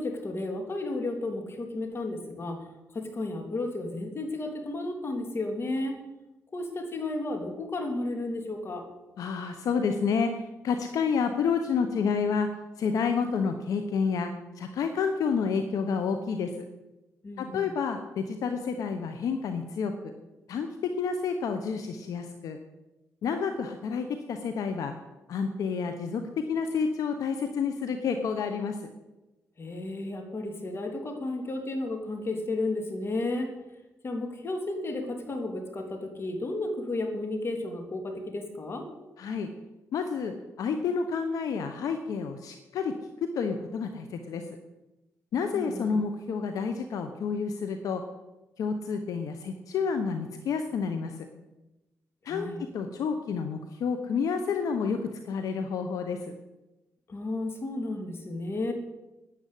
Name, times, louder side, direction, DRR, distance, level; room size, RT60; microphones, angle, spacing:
voice 1, 0.0-2.6 2.9-5.9 6.5-8.8 17.2-17.7 29.6-33.5 34.0-38.9 45.5-46.0 52.3-52.6 57.1-58.7, left 2 dB, 45° left, 4 dB, 3.1 m, -33 dB
voice 2, 9.2-12.5 12.8-14.3 14.6-16.5 17.4-19.9 20.5-22.6 23.2-24.9 25.3-26.2 26.5-28.8 39.2-39.5 39.9-40.3 40.6-42.9 43.2-44.4 45.3-48.0 48.6-51.2 52.2-56.3, left 5 dB, 75° left, 7 dB, 1.2 m, -29 dB
10.5 x 10.0 x 8.4 m, 1.0 s
cardioid pair, 70°, 6 cm